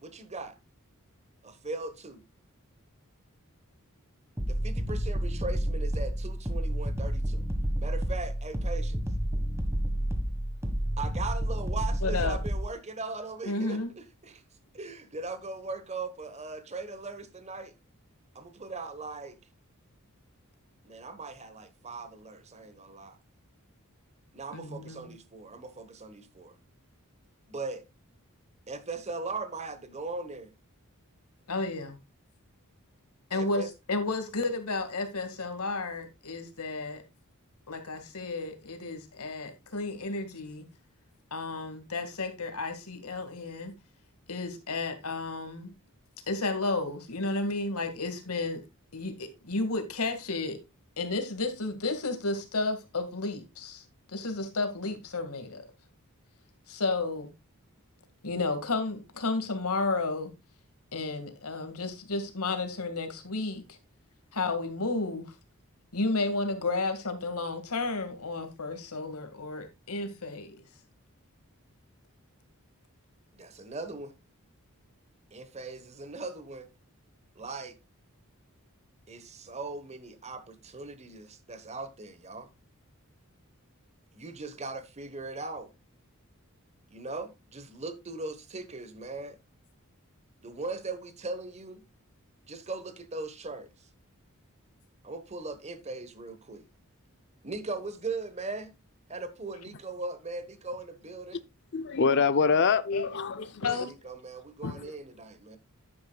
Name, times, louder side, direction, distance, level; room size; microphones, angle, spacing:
voice 1, 0.0-0.6 1.4-2.2 4.5-7.5 7.8-9.0 11.0-14.4 14.7-17.7 18.3-19.4 20.8-23.2 24.3-26.5 27.5-27.8 28.7-30.5 33.3-33.7 73.3-74.1 75.3-76.7 77.3-77.7 79.1-82.5 84.1-85.7 86.9-89.4 90.4-91.8 92.5-93.7 95.0-96.6 97.4-98.7 99.1-101.4 103.6-105.6, right 3 dB, 30° right, 1.2 m, -39 dB
sound 1, 4.4-12.7, equal, 10° right, 1.5 m, -30 dB
voice 2, 12.0-12.4 13.5-13.9 24.5-25.1 31.5-32.0 33.3-37.0 37.7-40.7 41.3-43.7 44.3-45.7 46.3-48.6 48.9-50.6 51.0-55.7 56.7-57.3 58.2-60.3 60.9-63.6 64.3-65.3 65.9-70.5 102.9-103.9, left 3 dB, 85° left, 2.0 m, -32 dB
voice 3, 101.7-103.7 104.6-104.9, left 5 dB, 50° left, 0.6 m, -25 dB
10.5 x 9.7 x 2.3 m
head